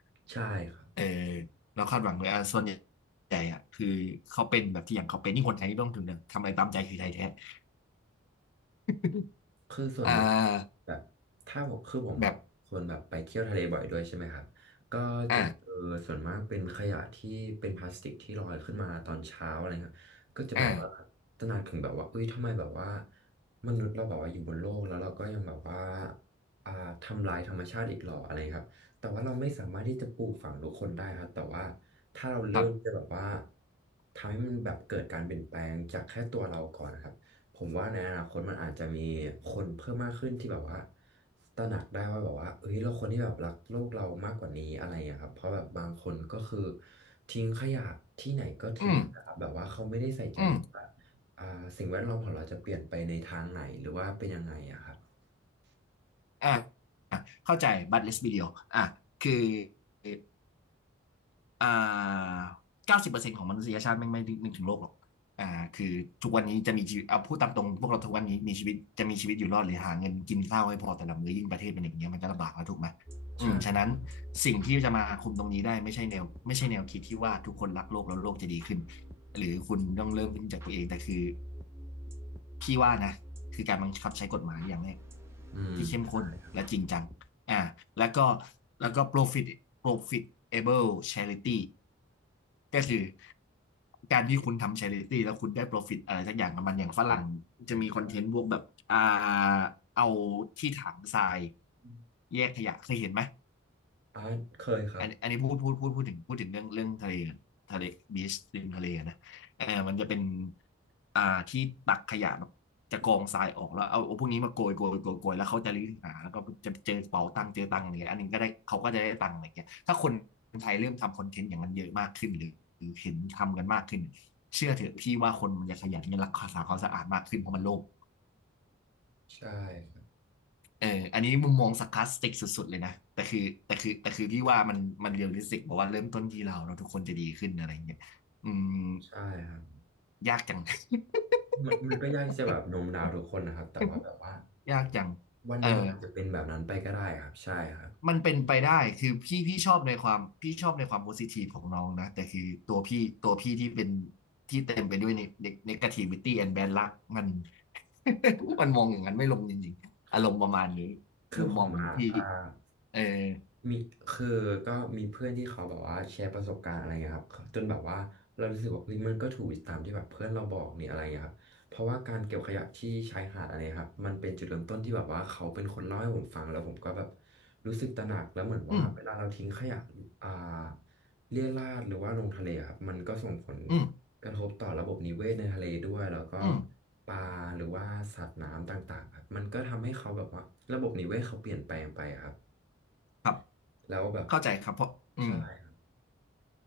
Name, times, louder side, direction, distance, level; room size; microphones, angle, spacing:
voice 1, 0.2-0.9 9.7-10.3 10.9-11.0 11.5-12.3 12.7-21.0 21.4-23.0 23.6-26.1 26.6-31.7 32.1-33.5 34.1-40.8 41.6-49.0 49.4-50.8 51.4-55.0 73.4-73.7 85.5-86.5 97.1-97.2 97.7-98.1 101.8-102.0 104.1-105.1 129.3-130.0 139.1-139.8 141.6-144.4 145.4-147.9 161.3-162.5 163.6-177.1 177.3-180.8 181.3-183.7 184.2-186.6 187.1-192.3 193.9-194.3 195.3-195.6, right 1 dB, 55° right, 0.9 m, -36 dB
voice 2, 1.0-1.5 1.8-2.8 3.3-7.6 8.9-9.3 10.0-10.6 12.2-12.3 15.3-15.5 20.6-20.8 32.5-32.7 48.8-49.1 50.4-50.6 56.4-56.6 57.1-58.9 59.2-59.7 60.0-60.2 61.6-62.6 62.9-64.9 65.4-72.9 73.4-79.0 79.3-81.3 82.6-83.2 83.5-85.0 85.8-87.1 87.5-88.5 88.8-89.6 89.8-91.7 92.7-93.3 94.1-98.6 98.9-101.5 102.3-103.3 105.0-107.4 107.7-110.5 111.1-112.5 112.9-120.2 120.5-122.5 122.8-124.1 124.5-127.8 130.8-138.1 138.4-139.0 140.2-141.4 141.7-141.8 142.5-142.6 143.8-144.0 144.7-145.2 145.6-146.0 148.0-154.1 154.5-157.5 158.1-159.8 160.1-161.0 161.4-162.3 162.9-163.4 178.7-178.9 183.7-184.0 186.4-186.7 193.2-193.4 194.3-195.5, left 7 dB, 60° left, 0.3 m, -31 dB
sound 1, 73.1-87.2, equal, 15° right, 0.4 m, -45 dB
4.0 x 3.6 x 2.2 m
head